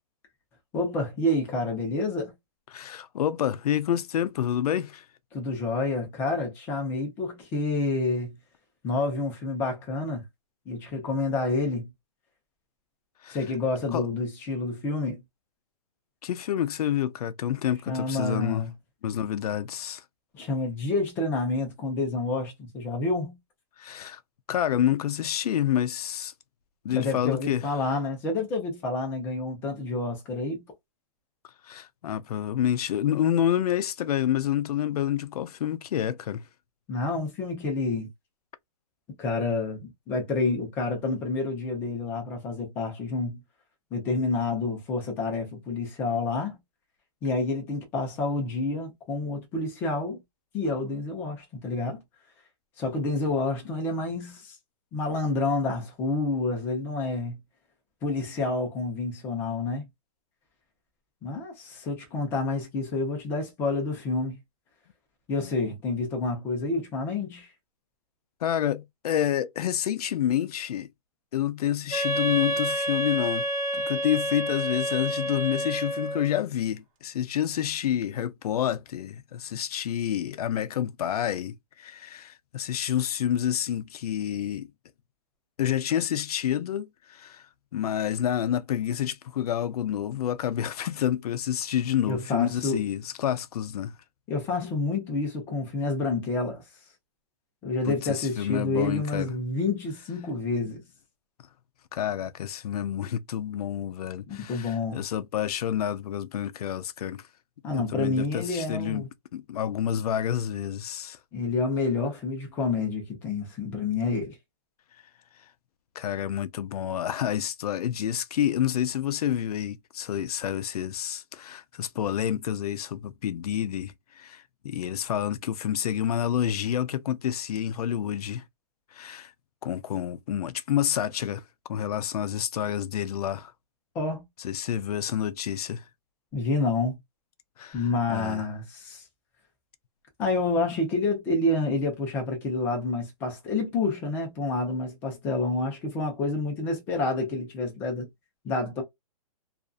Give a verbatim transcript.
Opa, e aí, cara, beleza? Opa, e aí, quanto tempo, tudo bem? Tudo jóia? Cara, te chamei porque nós vi um filme bacana e eu te recomendar ele. Você que gosta do, Qual- do estilo do filme, Que filme que você viu, cara? Tem um tempo que eu tô precisando de chama, umas novidades. chama Dia de Treinamento com Denzel Washington. Você já viu? Cara, eu nunca assisti, mas Já ele deve fala ter do ouvido quê? falar, né? Você já deve ter ouvido falar, né? Ganhou um tanto de Oscar aí, pô. Ah, provavelmente. O nome não me é estranho, mas eu não tô lembrando de qual filme que é, cara. Não, um filme que ele, o cara vai treinar, o cara tá no primeiro dia dele lá para fazer parte de um determinado força-tarefa policial lá. E aí ele tem que passar o dia com o outro policial, que é o Denzel Washington, tá ligado? Só que o Denzel Washington, ele é mais malandrão das ruas, ele não é policial convencional, né? Mas se eu te contar mais que isso aí, eu vou te dar spoiler do filme. E você, tem visto alguma coisa aí ultimamente? Cara, é, recentemente eu não tenho assistido muito filme, não. O que eu tenho feito às vezes antes de dormir é assistir um filme que eu já vi. Esses dias eu assisti Harry Potter, assisti American Pie. Assisti uns filmes assim que eu já tinha assistido, mas na, na preguiça de procurar algo novo, eu acabei optando por assistir de Eu novo. Filmes faço, assim, os clássicos, né? eu faço muito isso com o filme As Branquelas. Eu já devo ter Putz, esse filme é assistido bom, ele hein, umas cara? vinte e cinco vezes. Caraca, esse filme é muito bom, velho. Muito Eu bom. sou apaixonado por As Branquelas, cara. Ah, Eu não, pra também devo mim ter ele assistido é ele o algumas várias vezes. Ele é o melhor filme de comédia que tem, assim, pra mim é ele. Cara, é muito bom. A história diz que, eu não sei se você viu aí, sa- saiu esses, essas polêmicas aí sobre o P. Diddy, e eles falando que o filme seria uma analogia ao que acontecia em Hollywood, com, com uma, tipo uma sátira com relação às histórias dele lá. Não Ó, sei se você viu essa notícia. vi não, Ah, mas... Ah, eu achei que ele, ia- ele, ia, ele ia puxar para aquele lado mais pastel. Ele puxa, né, para um lado mais pastelão. Acho que foi uma coisa muito inesperada que ele tivesse dado, dado tão,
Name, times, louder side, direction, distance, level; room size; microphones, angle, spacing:
voice 1, 0.7-2.3 5.3-8.3 8.8-10.2 10.7-11.9 13.3-15.2 17.9-18.7 20.3-23.4 26.9-30.6 36.9-38.1 39.2-43.4 43.9-46.6 47.2-50.2 50.5-52.0 52.8-54.6 54.9-57.4 58.0-59.8 61.2-64.4 65.3-67.5 92.0-92.8 94.3-96.6 97.6-100.8 104.3-105.0 107.6-109.1 111.3-114.4 133.9-134.2 136.3-137.0 137.7-139.0 140.2-148.1 148.4-148.8, left 3 dB, 10° left, 0.5 m, -28 dB
voice 2, 2.7-5.1 13.2-13.4 13.9-14.1 16.2-18.7 19.0-20.0 23.8-24.2 24.5-26.3 26.8-27.7 31.6-36.4 65.4-65.5 68.4-70.9 71.3-73.5 73.7-84.7 85.6-94.0 97.9-99.3 101.9-107.3 107.7-111.2 116.0-128.4 128.9-129.3 129.6-131.4 131.7-133.5 134.4-135.8 137.6-138.4, left 10 dB, 85° left, 0.4 m, -28 dB
Wind instrument woodwind instrument, 71.9-76.4, right 1 dB, 65° right, 1.1 m, -29 dB
2.5 x 2.4 x 2.3 m
hypercardioid pair, 170°, 19 cm